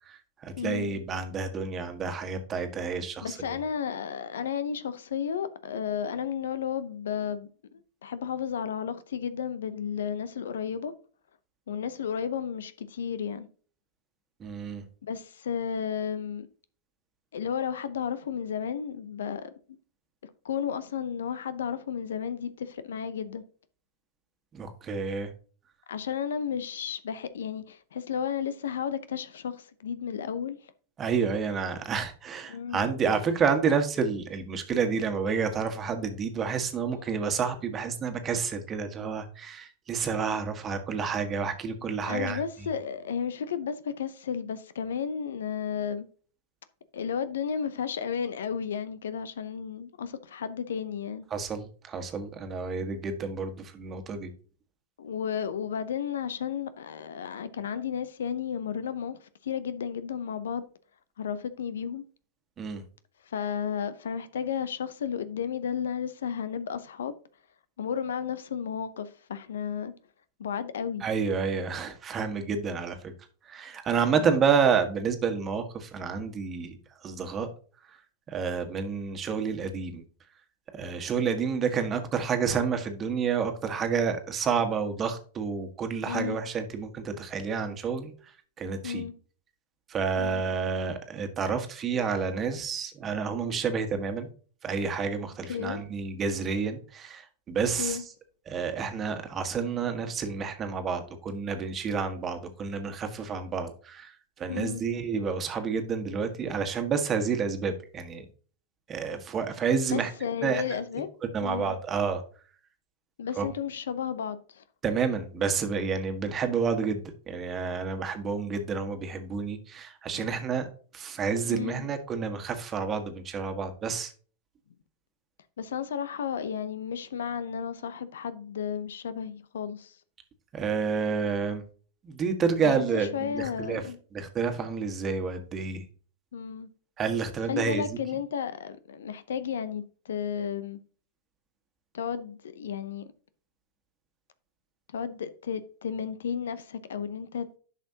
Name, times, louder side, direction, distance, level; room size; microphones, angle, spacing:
voice 1, 0.1-3.6 14.4-14.8 24.5-25.3 31.0-42.4 51.3-54.3 62.6-62.8 71.0-73.1 73.4-76.8 77.0-77.5 78.3-80.0 80.7-88.1 88.6-89.0 89.9-94.3 94.6-98.0 98.5-108.2 108.9-110.1 110.4-111.0 111.3-112.2 113.4-113.5 114.8-120.7 120.9-124.1 130.5-131.6 132.0-133.9 134.1-135.8 137.0-138.0, right 5 dB, 30° right, 1.5 m, -29 dB
voice 2, 0.6-0.9 3.2-10.9 11.7-13.5 15.0-16.5 17.3-19.5 20.4-23.4 25.9-30.6 32.5-32.9 42.0-46.1 46.9-51.2 55.0-60.6 61.2-62.0 63.3-67.1 67.8-69.9 70.4-71.1 74.1-74.4 86.1-86.4 88.8-89.1 90.2-90.4 95.5-95.8 97.8-98.0 104.5-104.8 109.9-111.1 111.4-111.7 113.2-114.6 120.1-120.2 121.4-121.9 125.6-130.0 132.6-134.0 136.3-136.7 137.5-140.8 141.9-143.1 144.9-147.5, left 7 dB, 80° left, 0.7 m, -33 dB
11.0 x 5.9 x 2.9 m
hypercardioid pair, 105°, 0 cm